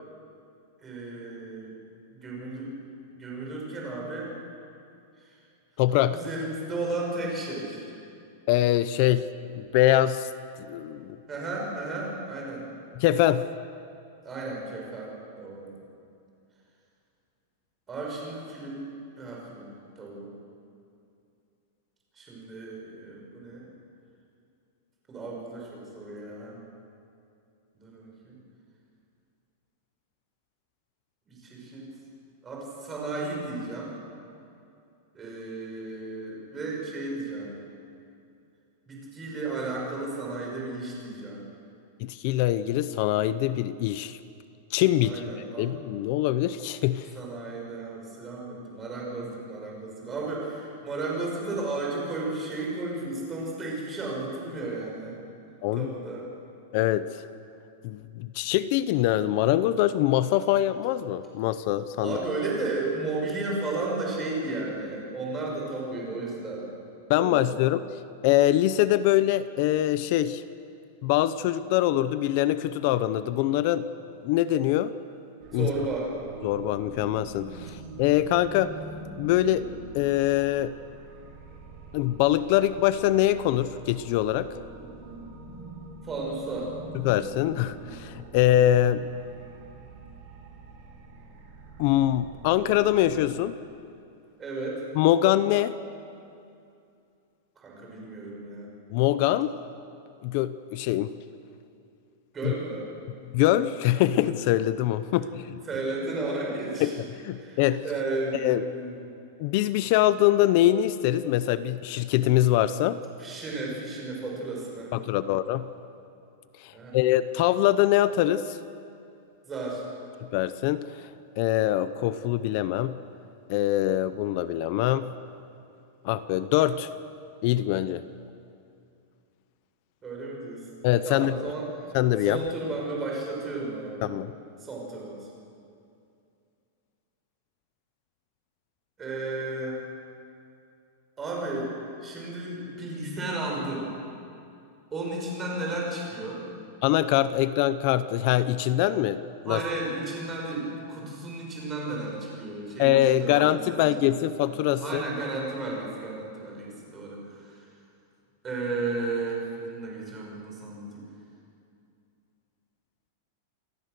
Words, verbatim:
Ee, gömülü, gömülürken abi Toprak. üzerimizde olan tek şey. Ee, şey beyaz Hı hı hı hı, aynen. kefen. Aynen kefen. Doğru. Abi şimdi film. Ha, film. Tamam. Şimdi e, bu ne? Bu, abi bu da çok zor ya. Dur bakayım. Bir çeşit. Abi sanayi diyeceğim. Ee, ve şey diyeceğim. Bitkiyle alakalı sanayide bir iş diyeceğim. Bitkiyle ilgili sanayide bir iş. Çim biçimi. Aynen. Ne bileyim, ne olabilir ki? Sanayide abi süren bitti. Marangozluk marangozluk. Abi marangozlukta da ağacı koymuş şeyi koymuş. Usta usta hiçbir şey anlatılmıyor yani. On, Tabii da. evet. Çiçekle ilgili nerede? Marangoz daha çok masa falan yapmaz mı? Masa, Abi sandalye. öyle de mobilya falan da şeydi yani. Onlar da tabuydu o yüzden. Ben başlıyorum. Ee, lisede böyle ee, şey bazı çocuklar olurdu. Birilerine kötü davranırdı. Bunlara ne deniyor? İnsan. Zorba. Zorba, mükemmelsin. Ee, kanka böyle ee, balıklar ilk başta neye konur geçici olarak? Fanusa. Süpersin. Ee, hmm, Ankara'da mı yaşıyorsun? Evet. Mogan ne? Kanka bilmiyorum ya. Mogan gö şey Göl mü? göl söyledim o. Söyledin ama geç. Evet. Ee, Yani, biz bir şey aldığında neyini isteriz? Mesela bir şirketimiz varsa fişini, fişini, faturasını. fatura doğru. Ha. Ee, tavlada ne atarız? Zar. Süpersin. Ee, kofulu bilemem. Ee, bunu da bilemem. Ah be dört. İyiydik bence. Öyle mi diyorsun? Evet sen Tamam o de zaman sen de bir son yap. turu ben bir başlatıyorum abi. Tamam. Son turumuz. Ee, abi şimdi bilgisayar aldın. Onun içinden neler çıkıyor? Anakart, ekran kartı. Ha içinden mi? Hayır Nasıl? hayır içinden değil. Kutusunun içinden neler çıkıyor? Şeyin Ee, içinden garanti faturasının belgesi, içinden. faturası. Aynen garanti belgesi garanti belgesi doğru. Ee, bunu da geçer bunu nasıl anlatayım?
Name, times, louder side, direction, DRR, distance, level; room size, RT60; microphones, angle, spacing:
voice 1, 0.8-1.8 2.1-2.7 3.1-4.3 5.2-5.4 6.1-8.0 11.3-12.6 14.2-15.8 17.9-18.8 19.2-20.3 22.1-23.7 25.1-26.6 27.7-28.3 31.3-31.9 32.4-33.9 35.1-37.5 38.9-41.4 45.0-45.7 47.1-55.2 55.7-56.3 62.0-66.7 67.1-67.5 75.5-76.1 86.0-86.7 94.4-94.8 97.6-98.7 102.3-102.9 105.7-107.0 107.4-108.9 113.2-114.9 116.7-117.0 119.4-119.8 130.0-130.6 131.0-131.9 132.2-134.1 134.6-135.3 139.0-139.8 141.2-141.7 142.0-143.9 144.9-146.4 149.5-154.2 154.8-157.7 158.4-161.0, right 2 dB, 15° right, -2 dB, 6.2 m, -34 dB
voice 2, 5.8-6.2 8.5-10.3 10.7-11.2 13.0-13.5 42.0-44.2 44.7-45.2 45.6-47.1 55.6-55.9 56.7-57.1 57.8-62.2 67.1-67.8 68.2-70.4 71.0-73.9 74.2-74.9 75.5-75.7 76.4-78.7 79.2-79.6 79.9-80.8 81.9-84.5 86.9-89.1 91.8-93.6 94.9-95.7 98.9-99.5 100.2-101.1 102.4-102.5 103.3-105.6 106.8-106.9 107.2-107.8 108.4-108.6 109.4-113.0 114.9-115.7 116.6-118.6 120.2-120.8 121.4-123.0 123.5-125.1 126.0-126.9 127.4-128.0 130.8-131.4 131.9-132.4 134.0-134.3 146.8-149.6 152.8-155.0, left 13 dB, 40° left, 14 dB, 0.7 m, -23 dB
sound 1, 75.4-93.3, right 3 dB, 35° right, 3.8 m, -45 dB
28.0 x 19.0 x 6.8 m, 2.5 s
supercardioid pair, 170°, 0 cm